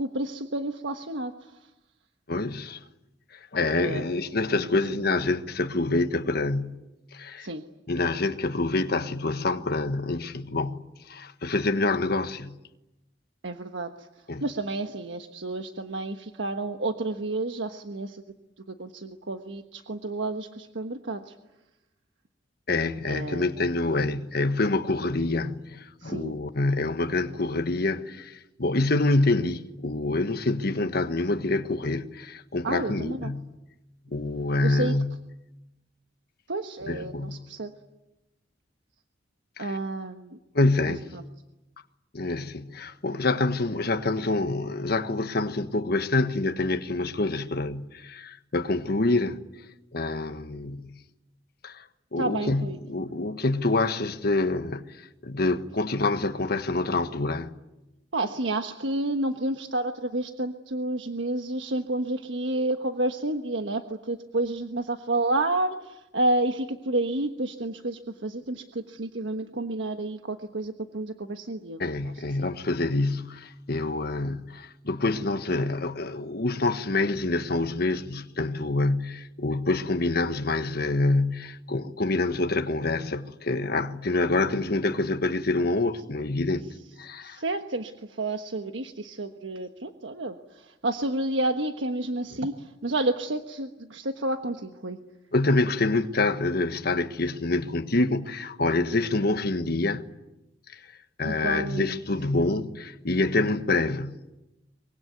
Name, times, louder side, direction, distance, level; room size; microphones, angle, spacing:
voice 1, 0.0-1.7 3.7-4.1 4.5-5.2 7.4-7.6 13.4-18.2 18.7-21.3 23.1-23.5 26.0-26.3 32.6-33.3 34.6-35.0 36.5-37.7 39.6-40.4 40.8-41.2 52.2-52.8 58.1-72.4 87.2-95.0 101.2-102.0, right 2 dB, 85° right, 1.4 m, -30 dB
voice 2, 2.3-2.8 3.5-6.8 7.1-7.5 7.9-12.6 14.3-14.4 22.7-33.5 34.1-35.2 36.9-37.5 39.6-39.7 40.5-41.0 42.1-49.4 49.9-51.0 51.6-51.9 52.1-54.8 55.2-57.5 71.8-86.6 87.0-87.4 95.3-100.0 100.7-100.8 101.2-104.2, left 2 dB, 55° left, 1.4 m, -26 dB
24.0 x 23.0 x 9.4 m
head